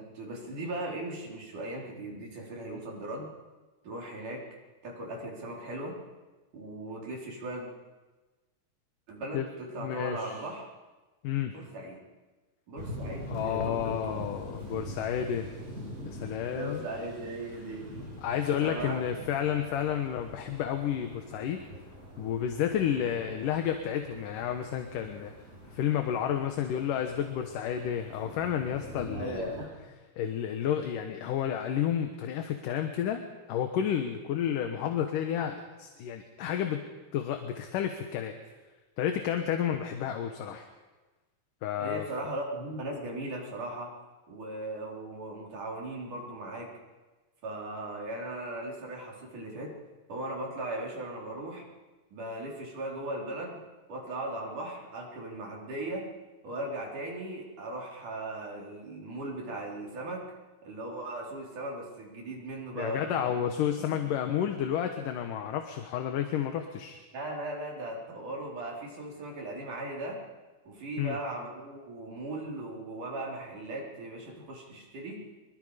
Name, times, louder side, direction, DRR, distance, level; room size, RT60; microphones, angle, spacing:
voice 1, 0.0-3.3 3.8-4.4 4.8-5.9 6.5-7.7 9.1-10.7 11.5-12.0 12.7-14.3 16.5-17.9 18.6-19.0 29.1-29.7 41.8-43.9 44.3-46.7 47.4-49.7 50.1-51.6 52.1-53.6 53.9-56.1 56.4-60.2 60.6-63.5 63.8-64.0 67.1-70.2 70.7-75.2, right 1 dB, 60° right, -2 dB, 5.9 m, -38 dB
voice 2, 9.8-10.3 11.2-11.5 13.0-15.5 16.1-16.9 18.2-21.6 22.2-25.3 25.7-29.4 30.2-33.2 33.5-36.8 37.1-38.3 39.0-40.7 41.6-42.1 62.8-67.0 71.0-71.2, left 9 dB, 70° left, 5 dB, 2.7 m, -31 dB
sound 1, 12.7-29.7, equal, 20° right, 6.8 m, -44 dB
25.5 x 22.5 x 5.1 m, 1.2 s
omnidirectional pair, 4.0 m